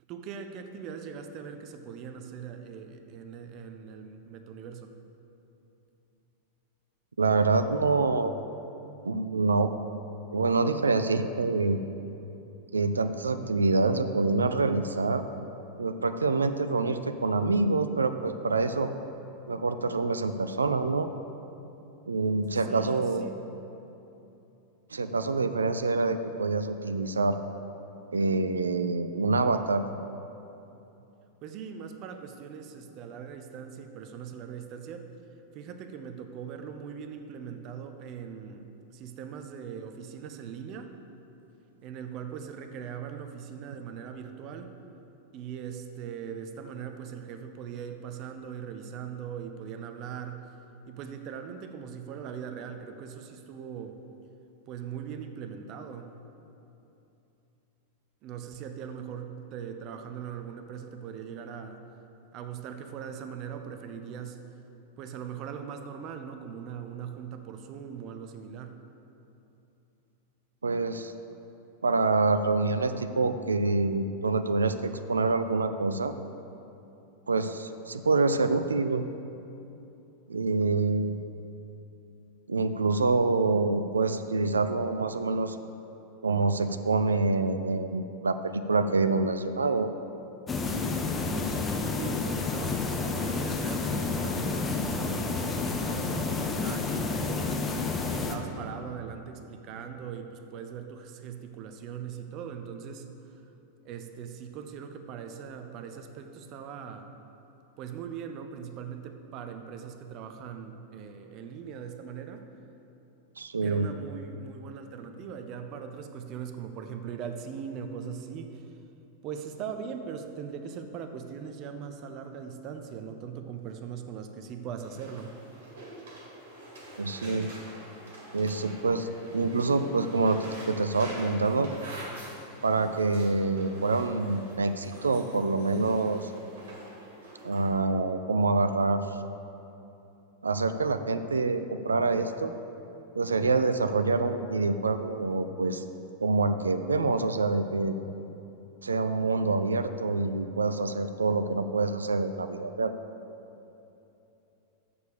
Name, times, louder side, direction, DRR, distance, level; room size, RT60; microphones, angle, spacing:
voice 1, 0.1-4.9 22.7-23.4 31.4-35.1 35.5-38.7 38.9-40.9 41.8-44.7 45.3-50.5 50.9-54.0 54.7-56.1 58.2-61.8 62.3-64.4 65.0-68.7 91.3-97.6 98.1-103.0 103.8-107.1 107.8-112.5 113.6-118.6 119.2-125.3, right 7 dB, 40° right, 7 dB, 0.7 m, -40 dB
voice 2, 7.2-8.5 9.0-9.7 10.3-11.8 12.7-15.2 15.8-18.9 19.5-21.1 22.1-23.3 24.9-27.4 28.1-29.8 70.6-71.1 71.8-76.1 77.3-79.0 80.3-81.2 82.5-85.6 86.2-89.9 113.4-113.9 127.0-127.5 128.3-130.4 130.7-131.7 132.6-136.3 137.4-139.0 140.4-142.5 143.2-145.8 146.2-147.9 148.8-152.9, right 3 dB, 75° right, 10 dB, 0.3 m, -26 dB
sound 1, 90.5-98.3, left 4 dB, 15° left, 0.8 m, -30 dB
sound 2, 124.8-137.7, right 1 dB, 60° right, 2.1 m, -46 dB
6.8 x 6.8 x 6.9 m, 2.9 s
figure-of-eight pair, 90°, 0 cm